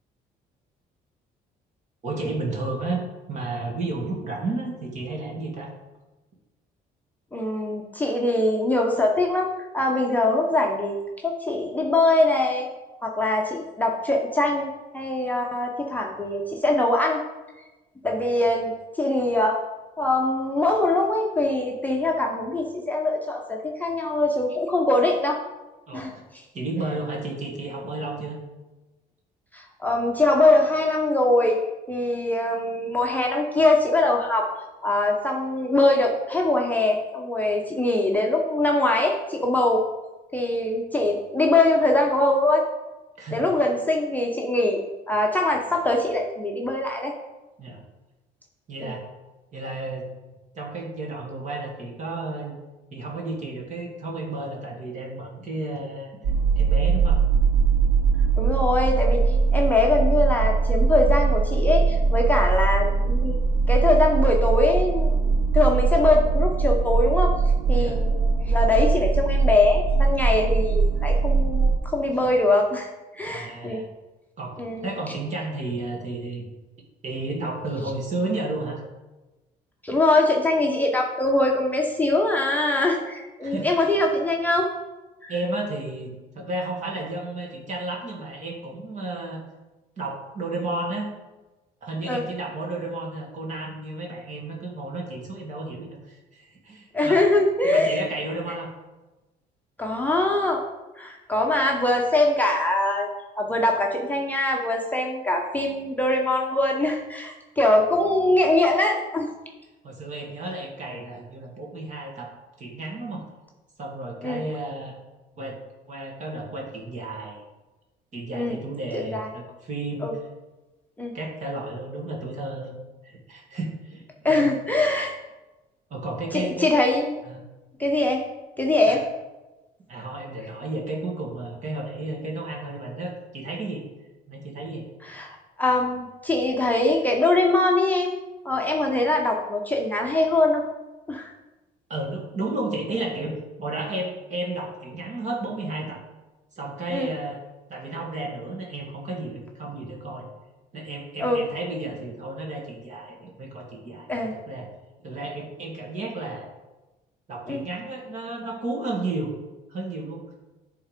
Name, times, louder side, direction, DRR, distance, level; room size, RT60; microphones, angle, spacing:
voice 1, 2.0-3.0 3.3-5.7 25.9-26.1 26.5-28.4 43.2-43.5 47.6-47.8 48.7-49.0 49.5-50.1 50.5-52.5 52.9-56.1 56.6-57.2 67.7-68.0 73.3-73.8 74.4-76.4 77.0-78.8 83.4-83.9 85.3-89.5 90.0-91.1 91.8-97.2 97.6-98.7 109.8-112.3 112.6-113.2 113.8-115.0 115.4-115.6 115.9-117.4 118.1-120.1 121.1-124.5 125.9-126.7 127.2-127.4 128.9-129.0 129.9-133.8 134.3-134.8 141.9-146.0 146.6-147.4 147.7-150.3 150.7-154.1 154.5-154.7 155.0-156.5 157.3-159.3 159.7-160.2, right 2 dB, 45° right, -1 dB, 2.1 m, -32 dB
voice 2, 7.3-9.5 9.7-12.7 13.0-14.7 14.9-17.2 18.0-18.7 19.0-19.6 20.0-25.4 25.9-26.1 29.5-31.6 31.9-34.5 34.8-39.8 40.3-42.6 43.3-44.8 45.1-47.1 48.8-48.9 58.4-59.2 59.5-63.4 63.7-65.2 65.5-67.3 67.7-72.9 73.1-73.8 74.6-74.8 79.8-84.7 85.2-85.3 92.1-92.2 96.9-98.0 99.8-100.6 101.0-103.1 103.4-109.3 114.2-114.4 118.3-118.6 118.9-119.3 120.0-120.1 121.0-121.1 124.2-125.1 126.3-127.1 127.8-128.2 128.6-129.0 135.0-138.1 138.4-140.6 141.1-141.3 146.9-147.1 151.2-151.4 154.1-154.4 157.5-157.6, left 2 dB, 10° left, 0 dB, 0.8 m, -22 dB
sound 1, 56.2-71.8, right 4 dB, 80° right, 1.1 m, -21 dB
9.8 x 3.7 x 5.1 m, 1.1 s
cardioid pair, 110°, 17 cm